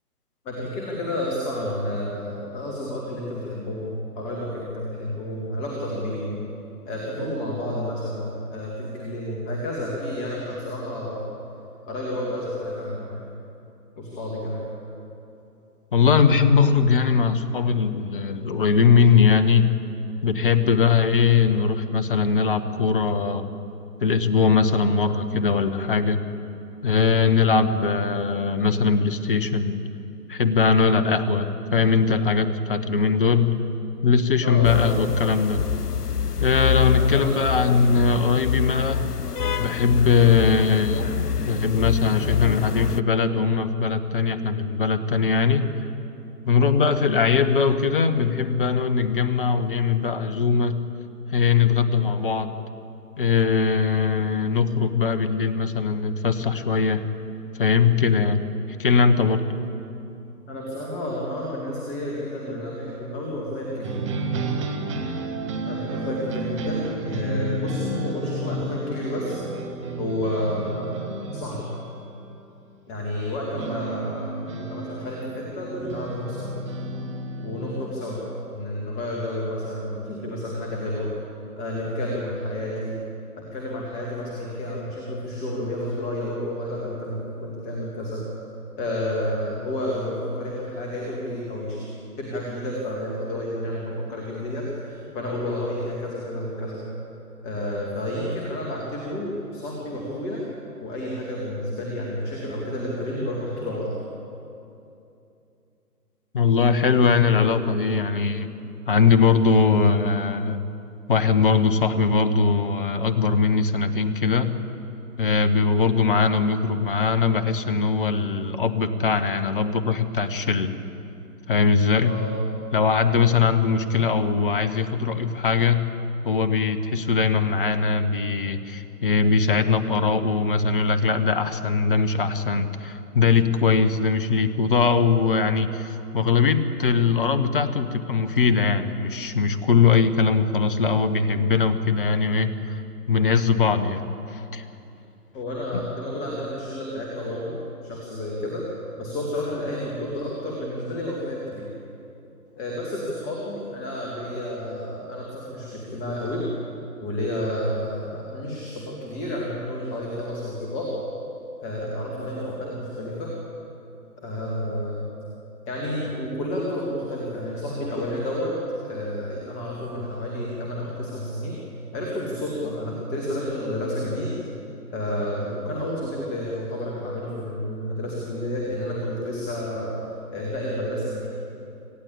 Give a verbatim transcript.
ما تحكي لنا كده قصة عن آه، أصدقائك اللي أنت بتحبهم، حبايبك اللي أنت بتحبهم، علاقتك بيهم، آه، بتخرجوا مع بعض مثلا، آه، بتتكلموا هكذا احكي لي يعني عشان بصراحة قرايبي برضه عايز أسمع كلام معاك وصحابي كمان. والله أنا بحب أخرج يعني مع صحابي ال- القريبين مني يعني. بنحب بقى إيه نروح مثلا نلعب كورة في الأسبوع مثلا مرة كده ولا حاجة. آه نلعب آه مثلا بلاي ستيشن. بحب بقى نقعد على القهوة، فاهم أنت الحاجات بتاعت اليومين دول، بلاي ستيشن اه بقى قهوة الكلام ده. آه لو نتكلم بقى عن آه، قرايبي بقى، بحب آه بحب مثلا عشان احنا قاعدين في بلد وهم في بلد تانية، احنا من بلد تانية يعني. بنروح بقى في الأعياد بقى وكده، بنحب بقى نقعد نتجمع ونعمل بقى عزومة. آه، نتغدى مع بعض. آه، نخرج بقى بالليل مثلا نتفسح شوية. فاهم كده يعني، احكي لنا انت برضه. أنا بصراحة نوع من الناس زي جدا اللي أنا بحبهم قوي هو إخويا الكبير. أنا بحب أخويا الكبير جدا. آه، بص ما بقولش إن هو أخويا الكبير بس، هو صاحبي. يعني وقت ما كنا مثلا خارج في حتة بيقول لي تعالى نروح سوا ونخرج سوا، ن- نغير جو مثلا، يجيب لي مثلا حاجة حلوة. آه نتكلم عن حياتي، أتكلم عن حياتي مثلا يحكي لي عن مشاكله في الشغل وياخد رأيي أقول له والله لا أنت المفروض كنت تعمل كذا. آه هو لما بيفكر يعمل حاجة يقول لي أو يشتري حاجة جديدة فياخد رأيي يقول لي أنا بفكر أجيب ديت، فأنا أقول له أه دي فيها كذا كذا وكذا. آه فيمكن أنا بعتبره صاحبي وأخويا، وأي حاجة بالنسبة لي يعني مشاكل أو كده اللي تقابلني بروح أحكي له على طول. والله حلو يعني العلاقة دي يعني. عندي برضه آه، واحد برضه صاحبي برضه آه، أكبر مني سنتين كده. آه، بيبقى برضه معانا وبيخرج معانا، بحس إن هو الأب بتاعنا يعني الأب الروحي بتاع الشلة. فاهم إزاي؟ اه لو حد مثلا عنده مشكلة أو عايز ياخد رأيه في حاجة، هو بتحسه دايما معانا بي... بيساعدنا بآرائه، مثلا يقول لك لا ده أحسن ده مش أحسن، ده ليك كويس ده مش ليك وده يعني. وأغلبية الآراء بتاعته بتبقى مفيدة يعني، مش مش كله أي كلام وخلاص، لا هو بيحبنا وكده يعني، وإيه بنعز بعض يعني. هو انا ده موجود عندنا في الشله بتاعتنا برضو شخص زي كده، بس هو بصراحه اللي قايم بالدور ده اكتر بالنسبه لي هو اخويا الكبير. آه، بس في صحابي انا ليا، انا بصراحه مش اجتماعي قوي وليا مش صحاب كتير، يعني ممكن نقول حوالي خمس اصدقاء آه، اتعرفت منهم اوقات مختلفه. آه، يعني وكلها بطرق مختلفه. يعني صاحبي الاولاني دوت آه، اللي انا اعرفه من حوالي ثمانية او تسع سنين، عرفته بالصدفه. انا كنت لسه داخل المدرسه جديد، آه وكان أول صديق ليا يعتبر هعمله في المدرسة دي ديت، لأن أنا كنت لسه آه ناقل المدرسة جديد.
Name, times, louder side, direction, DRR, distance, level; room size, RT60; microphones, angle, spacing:
voice 1, 0.4-6.4 6.9-11.2 11.9-13.2 14.0-14.6 34.4-35.0 37.1-37.3 60.5-64.2 65.6-69.4 70.0-70.9 71.3-71.8 72.9-76.5 77.4-78.2 78.5-81.1 81.6-83.0 83.4-88.3 88.8-91.9 92.2-96.8 97.4-100.4 100.8-103.9 122.0-122.4 145.3-147.5 147.8-148.6 149.0-151.7 152.6-156.4 157.0-160.9 161.6-163.3 164.2-165.0 165.7-168.5 168.8-171.6 171.9-174.3 174.9-180.0 180.3-181.3, left 1 dB, 15° left, -2 dB, 2.3 m, -30 dB
voice 2, 15.9-19.7 20.2-23.4 24.0-26.2 26.8-29.8 30.3-33.6 34.0-35.6 36.4-39.0 39.6-41.1 41.4-45.7 46.5-50.8 51.3-52.5 53.2-57.0 57.5-58.4 58.8-59.4 106.3-108.5 108.9-110.6 111.1-114.5 115.2-120.7 121.5-122.1 122.7-125.8 126.2-142.8 143.1-144.6 145.7-145.8, left 5 dB, 35° left, 12 dB, 1.2 m, -20 dB
sound 1, 34.6-43.0, left 7 dB, 75° left, 0.7 m, -26 dB
sound 2, 63.8-72.3 73.5-77.9, right 2 dB, 20° right, 1.4 m, -32 dB
26.5 x 16.0 x 8.6 m, 2.8 s
figure-of-eight pair, 145°, 47 cm